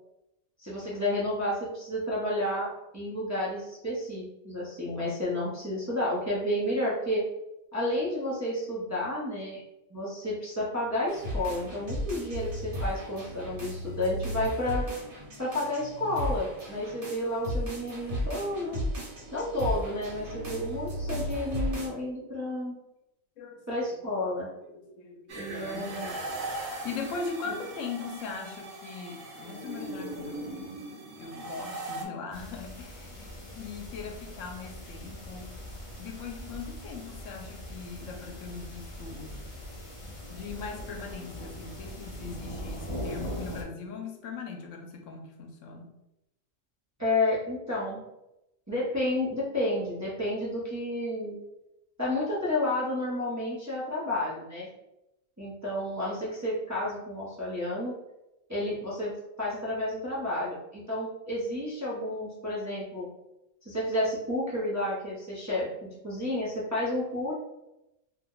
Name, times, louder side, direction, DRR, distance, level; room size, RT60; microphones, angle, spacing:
voice 1, 0.6-7.2 7.7-9.6 9.9-14.8 15.4-18.8 19.3-22.7 23.7-24.5 25.3-26.2 27.5-27.6 47.0-48.0 48.7-51.4 52.0-54.7 55.4-57.9 58.5-63.1 63.6-67.3, left 1 dB, 20° right, -7 dB, 0.6 m, -31 dB
sound 1, 11.1-21.9, equal, 65° right, 1.3 m, -35 dB
voice 2, 23.4-23.9 24.6-25.9 26.2-30.5 31.2-35.5 36.0-39.4 40.3-45.9, left 5 dB, 80° left, 2 dB, 0.9 m, -40 dB
sound 2, 25.3-32.0, right 2 dB, 85° right, 1.1 m, -39 dB
sound 3, 32.3-43.6, equal, 35° left, 0.5 m, -41 dB
2.8 x 2.1 x 3.7 m, 0.90 s
omnidirectional pair, 1.3 m